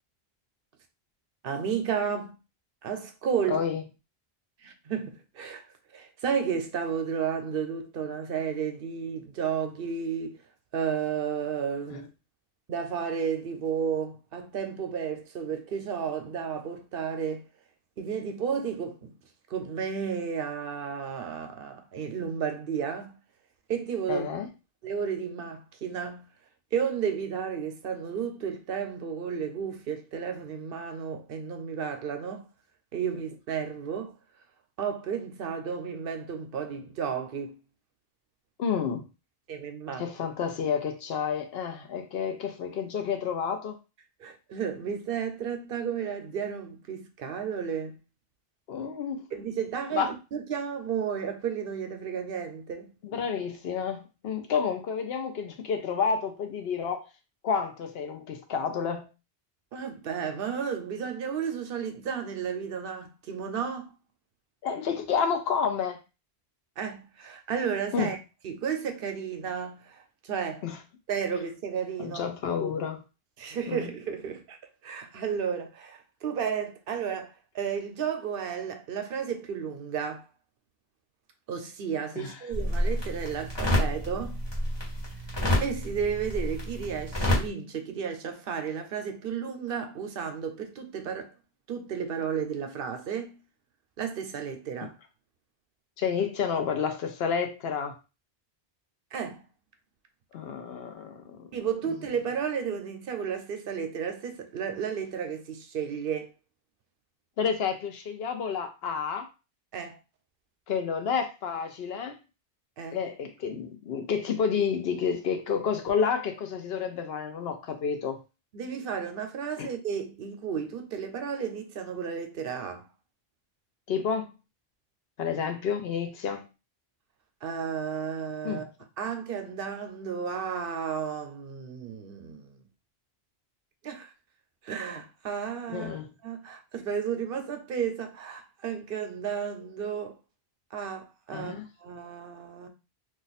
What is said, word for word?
Amica, ascolta, Poi, sai che stavo trovando tutta una serie di giochi eh, da fare tipo a tempo perso perché ho da portare i miei nipoti co- con, me a- in Lombardia e tipo devo fare eh? le ore di macchina e onde evitare che stanno tutto il tempo con le cuffie e il telefono in mano e non mi parlano e io mi snervo, ho pensato mi invento un po' di giochi Mm, insieme in che macchina. fantasia che c'hai. Eh, e che, che, fai- che giochi hai trovato? Mi stai a trattare come la zia rompiscatole Mm, e dice dai che va, giochiamo e a quelli non gliene frega niente. bravissima. Mm, comunque, vediamo che giochi hai trovato, poi ti dirò quanto sei rompiscatole. Vabbè, ma bisogna pure socializzare nella vita un attimo, no? Eh, vediamo come. Eh, allora, Mm. senti, questa è carina, cioè, spero che sia Ho carino già anche tu. paura. Mm. Allora, tu pensi, allora, eh, il gioco è l- la frase più lunga, ossia si sceglie una lettera dell'alfabeto e si deve vedere chi riesce, vince, chi riesce a fare la frase più lunga usando per tutte, par- tutte le parole della frase la stessa lettera. Cioè, iniziano per la stessa lettera. Eh. Tipo, tutte le Mm. parole devono iniziare con la stessa lettera, la stessa, la, la lettera che si sceglie. Per esempio, scegliamo la A, Eh, che non è facile. eh. Eh, eh, che, che tipo di, di- che, che co- cos- con l'A che cosa si dovrebbe fare? Non ho capito. Devi fare una frase che- in cui tutte le parole iniziano con la lettera A. Tipo, per esempio, inizia. Eh, Mm. anche andando a... mm, ah, Mm. aspetta, sono rimasta appesa. Anche andando a... a- Eh? a-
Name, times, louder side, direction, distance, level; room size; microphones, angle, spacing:
voice 1, 1.4-2.4 2.8-3.6 4.6-10.4 10.7-12.1 12.7-17.5 18.0-19.1 19.5-23.2 23.7-24.3 24.8-26.3 26.7-32.5 32.9-34.1 34.8-37.6 39.5-40.0 44.2-48.0 49.3-52.9 59.7-63.9 66.8-68.2 68.4-70.7 71.1-72.2 73.4-74.6 74.8-80.3 81.5-84.4 85.6-91.3 91.7-93.4 94.0-95.0 99.1-99.4 101.5-106.3 109.7-110.0 112.8-113.0 118.5-122.9 127.4-128.7 129.0-132.6 133.8-134.1 134.6-140.2 140.7-141.5 141.8-142.7, right 7 dB, 65° right, 0.8 m, -33 dB
voice 2, 3.5-3.8 24.1-24.5 38.6-39.1 40.0-43.8 48.7-49.3 49.9-50.1 53.0-57.0 57.4-59.1 64.6-66.0 67.9-68.1 70.6-70.8 72.0-73.0 73.7-73.9 82.2-82.3 96.0-98.0 100.3-101.5 107.4-109.3 110.7-112.1 112.9-118.2 119.6-119.7 123.9-124.3 125.2-126.4 128.4-128.7 135.7-136.1 141.3-141.6, left 6 dB, 75° left, 0.9 m, -30 dB
sound 1, 82.5-87.5, left 1 dB, 25° left, 1.2 m, -29 dB
2.5 x 2.4 x 4.0 m
omnidirectional pair, 1.0 m